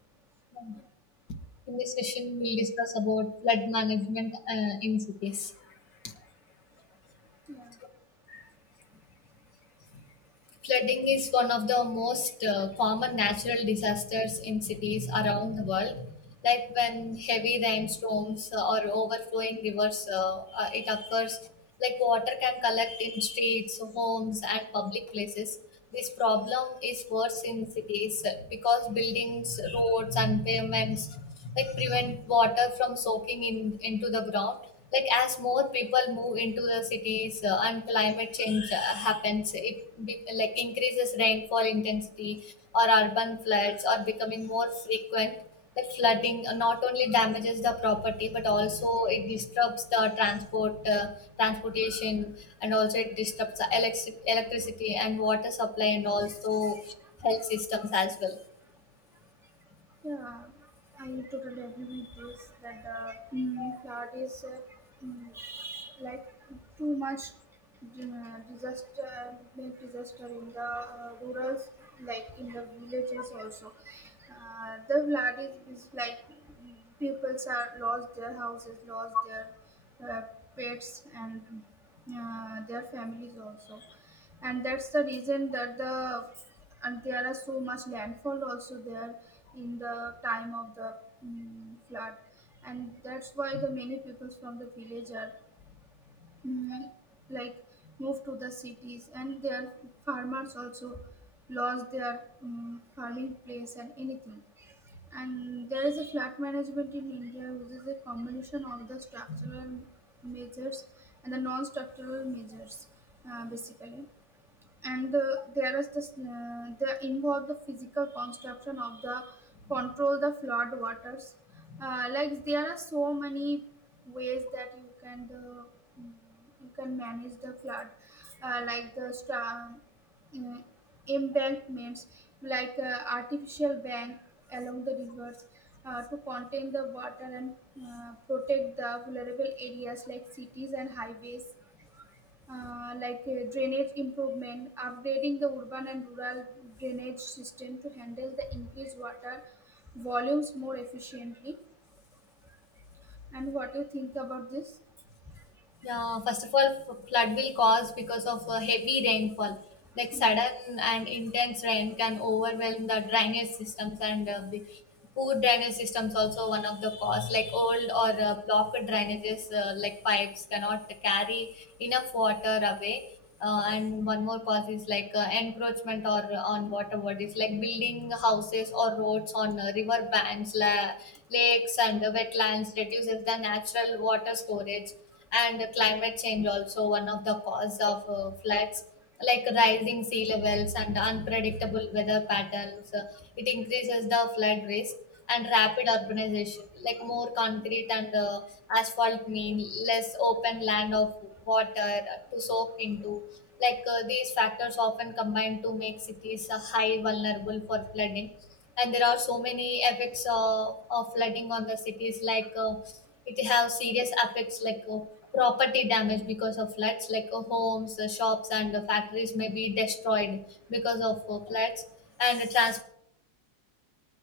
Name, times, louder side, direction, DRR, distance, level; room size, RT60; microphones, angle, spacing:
voice 1, 1.7-5.5 8.3-8.4 10.6-16.1 16.4-21.4 21.8-25.5 25.9-34.6 34.9-45.3 45.8-51.1 51.4-52.3 52.6-56.8 57.2-58.4 63.6-63.7 109.3-109.5 155.8-159.6 160.0-164.6 165.2-173.0 173.4-184.8 185.3-188.7 189.2-193.0 193.4-194.9 195.3-198.4 198.7-201.1 201.5-203.2 203.6-208.3 208.8-212.8 213.3-215.0 215.3-220.4 220.7-221.7 222.2-222.8, left 3 dB, 70° left, 6 dB, 2.3 m, -28 dB
voice 2, 60.0-60.5 61.0-62.3 62.6-64.6 65.0-66.2 66.5-67.3 67.8-71.6 72.0-76.1 76.6-76.7 77.0-79.4 80.0-80.2 80.6-81.6 82.1-83.8 84.4-86.2 86.8-89.1 89.6-90.9 91.2-92.1 92.6-95.3 96.4-96.9 97.3-97.5 98.0-99.7 100.1-101.0 101.5-104.4 105.1-109.8 110.2-110.8 111.2-112.7 113.2-114.0 114.8-119.2 119.7-121.3 121.8-123.6 124.1-125.6 126.0-126.1 126.6-127.9 128.2-129.8 130.3-130.6 131.1-132.0 132.4-134.1 134.5-135.3 135.8-141.4 142.5-149.4 150.0-151.5 153.3-154.6 160.1-160.3, right 1 dB, ahead, 2 dB, 1.8 m, -35 dB
26.5 x 9.5 x 3.2 m, 0.69 s
omnidirectional pair, 2.0 m